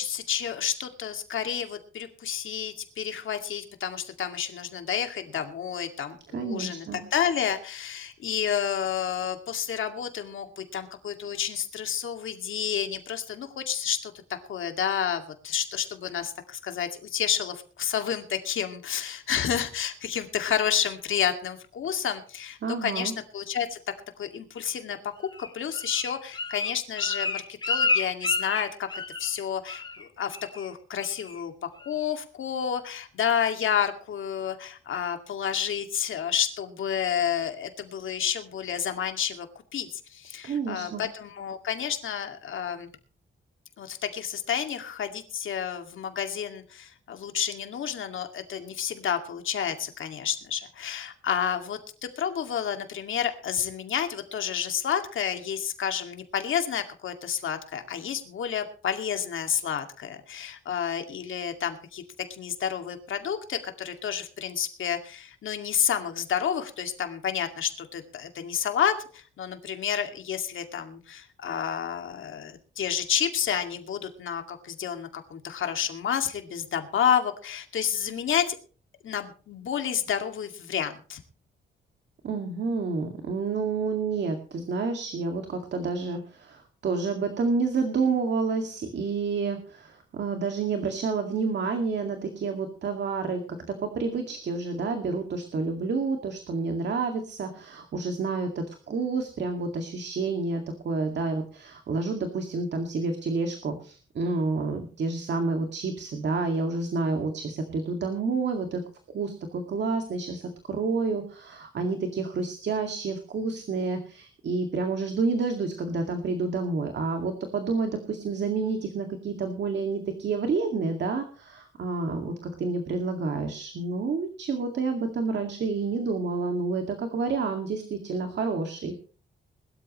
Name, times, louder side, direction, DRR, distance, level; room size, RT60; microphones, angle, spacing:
voice 1, 0.0-14.1 14.4-23.8 24.2-25.1 25.4-39.5 39.7-42.9 43.8-62.0 62.3-78.6 79.0-81.2, left 8 dB, 75° left, 6 dB, 2.2 m, -30 dB
voice 2, 6.3-7.0 22.6-23.1 40.4-41.0 82.2-108.8 109.1-128.9, right 4 dB, 60° right, 5 dB, 2.2 m, -29 dB
Bird, 25.3-29.4 29.7-30.0 30.3-30.7 31.0-31.4 31.8-31.9, left 3 dB, 20° left, 2.2 m, -30 dB
21.0 x 13.0 x 3.1 m, 0.39 s
wide cardioid pair, 180°, 21 cm